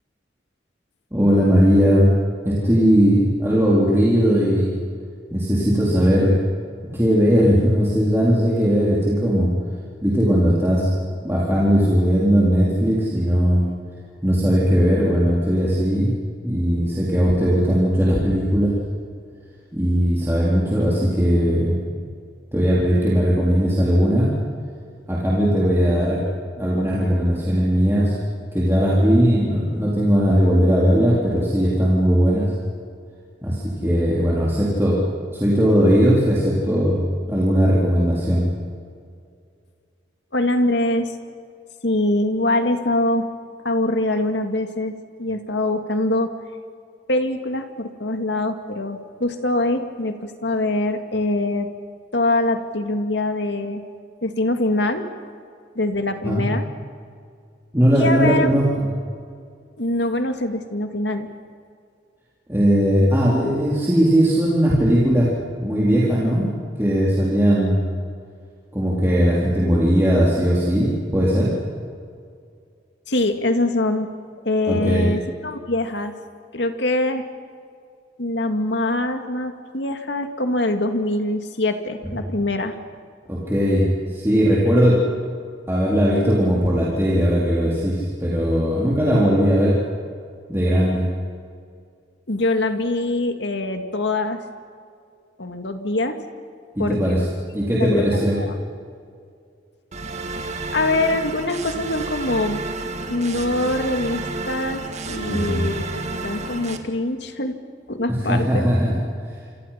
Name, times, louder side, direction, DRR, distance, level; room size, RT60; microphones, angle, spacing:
voice 1, 1.1-2.1 2.4-4.8 5.3-6.4 6.9-9.5 10.0-10.9 11.2-13.6 14.2-16.1 16.4-18.7 19.7-21.8 22.5-24.3 25.1-26.2 26.5-28.1 28.5-32.5 33.4-35.0 35.3-37.0 37.3-38.4 56.2-56.5 57.7-58.9 62.5-65.3 65.6-66.5 66.8-67.8 68.7-71.5 74.7-75.1 83.3-85.0 85.7-89.8 90.5-91.0 96.8-97.2 97.5-98.4 105.3-105.7 108.2-108.9, equal, 15° right, -7 dB, 3.9 m, -18 dB
voice 2, 40.3-41.1 41.8-43.3 43.6-44.9 45.2-46.3 47.1-51.7 52.1-53.8 54.2-55.1 55.8-56.7 57.9-58.5 59.8-61.3 73.1-74.1 74.4-76.1 76.5-77.2 78.2-82.8 92.3-94.4 95.4-96.2 96.8-97.3 97.8-98.5 100.7-102.6 103.1-107.5 107.9-108.7, left 2 dB, 70° left, 6 dB, 2.2 m, -23 dB
sound 1, 99.9-106.8, right 3 dB, 40° right, 1.9 m, -31 dB
28.0 x 26.0 x 5.9 m, 2.3 s
head